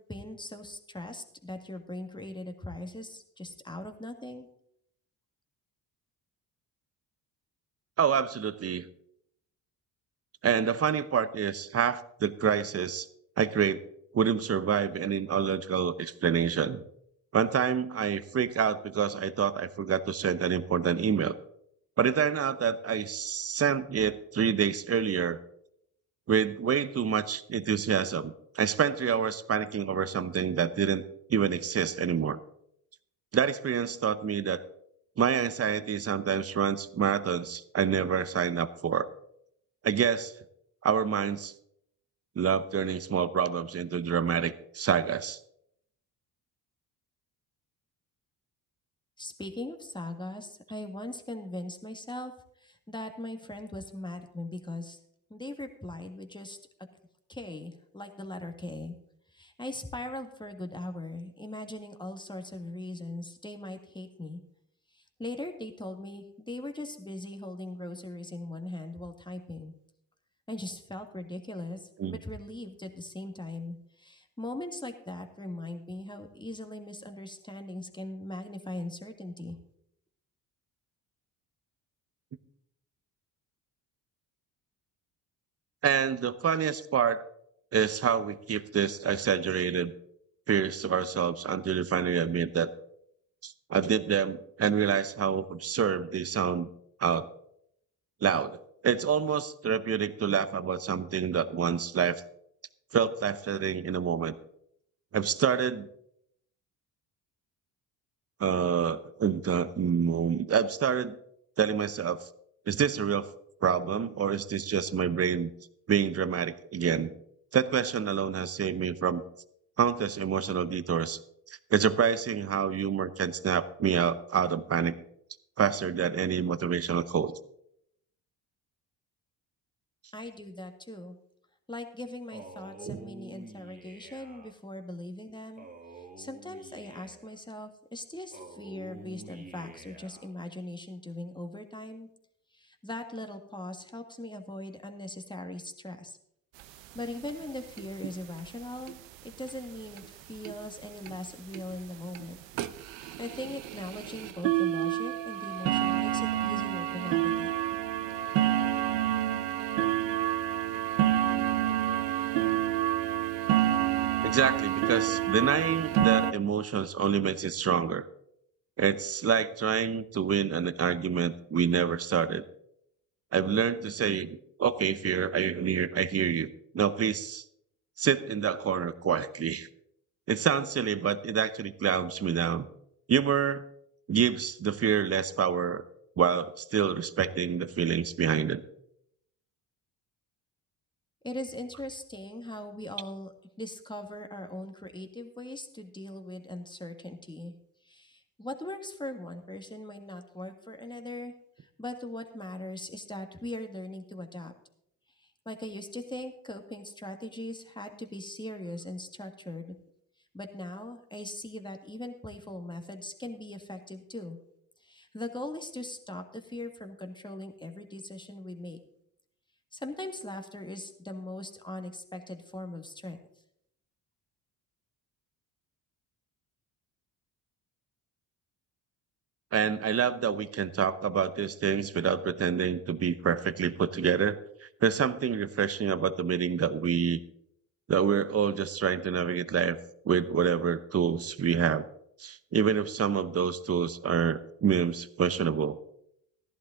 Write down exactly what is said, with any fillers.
been so stressed that your brain created a crisis just out of nothing? Oh, absolutely. And the funny part is half the crisis I create wouldn't survive any illogical explanation. One time I freaked out because I thought I forgot to send an important email. But it turned out that I sent it three days earlier with way too much enthusiasm. I spent three hours panicking over something that didn't even exist anymore. That experience taught me that my anxiety sometimes runs marathons I never signed up for. I guess our minds love turning small problems into dramatic sagas. Speaking of sagas, I once convinced myself that my friend was mad at me because they replied with just a K, like the letter K. I spiraled for a good hour, imagining all sorts of reasons they might hate me. Later, they told me they were just busy holding groceries in one hand while typing. I just felt ridiculous, but relieved at the same time. Moments like that remind me how easily misunderstandings can magnify uncertainty. And the funniest part is how we keep this exaggerated fears to ourselves until we finally admit that admit them and realize how absurd they sound out loud. It's almost therapeutic to laugh about something that once life felt life-threatening in a moment. I've started uh in that moment. I've started telling myself, is this a real problem or is this just my brain being dramatic again? That question alone has saved me from countless emotional detours. It's surprising how humor can snap me out, out of panic faster than any motivational quote. I do that too. Like giving my thoughts a mini interrogation before believing them. Sometimes I ask myself, is this fear based on facts or just imagination doing overtime? That little pause helps me avoid unnecessary stress. But even when the fear is irrational, it doesn't mean it feels any less real in the moment. I think acknowledging both the logic and the emotion makes it easier to navigate. Exactly, because denying the emotions only makes it stronger. It's like trying to win an argument we never started. I've learned to say, okay, fear, I hear, I hear you. Now please sit in that corner quietly. It sounds silly, but it actually calms me down. Humor gives the fear less power while still respecting the feelings behind it. It is interesting how we all discover our own creative ways to deal with uncertainty. What works for one person might not work for another, but what matters is that we are learning to adapt. Like I used to think coping strategies had to be serious and structured, but now I see that even playful methods can be effective too. The goal is to stop the fear from controlling every decision we make. Sometimes laughter is the most unexpected form of strength. And I love that we can talk about these things without pretending to be perfectly put together. There's something refreshing about the meaning that we that we're all just trying to navigate life with whatever tools we have, even if some of those tools are memes questionable.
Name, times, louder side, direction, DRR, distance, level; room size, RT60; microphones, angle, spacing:
voice 1, 0.0-4.5 49.2-52.3 52.6-55.0 55.3-56.6 57.3-58.9 59.3-64.4 64.9-69.7 70.5-79.6 130.1-131.2 131.7-142.1 142.5-146.2 146.7-152.4 152.9-157.5 191.2-193.3 193.6-197.5 197.8-204.5 205.2-209.7 210.3-214.4 214.8-218.8 219.7-223.2, left 1 dB, 10° left, 6 dB, 1.9 m, -40 dB
voice 2, 8.0-8.8 10.4-13.1 13.4-13.8 14.1-16.8 17.3-21.4 22.0-25.4 26.3-31.0 31.3-32.4 33.3-34.6 35.2-39.1 39.8-40.3 40.8-41.5 42.4-45.4 72.0-72.2 85.8-87.2 87.7-89.9 90.5-92.7 93.4-96.7 97.0-97.3 98.2-98.6 98.8-102.2 102.9-104.3 105.1-105.9 108.4-111.2 111.6-112.3 112.7-113.3 113.6-115.5 115.9-117.1 117.5-119.2 119.8-121.2 121.5-124.9 125.6-127.3 132.8-133.0 164.2-168.1 168.8-172.4 173.3-177.4 178.0-179.7 180.3-182.7 183.1-183.6 184.1-185.8 186.2-188.6 229.5-234.4 234.8-237.2 237.9-239.8 240.0-241.9 242.2-245.8, right 7 dB, 35° right, 15 dB, 0.8 m, -27 dB
Male speech man speaking, 132.3-134.5 135.6-137.4 138.3-140.3, right 2 dB, 20° right, 1.8 m, -48 dB
sound 1, 146.6-146.7 147.0-147.1 147.3-147.4 147.8-148.1 148.9-149.0 149.5-149.6 150.0-150.1 150.5-150.6 151.1-151.2 151.5-151.7 152.2-152.3 152.6-166.3, right 13 dB, 75° right, 0.8 m, -28 dB
14.5 x 11.0 x 3.9 m, 0.73 s
supercardioid pair, 65°, 44 cm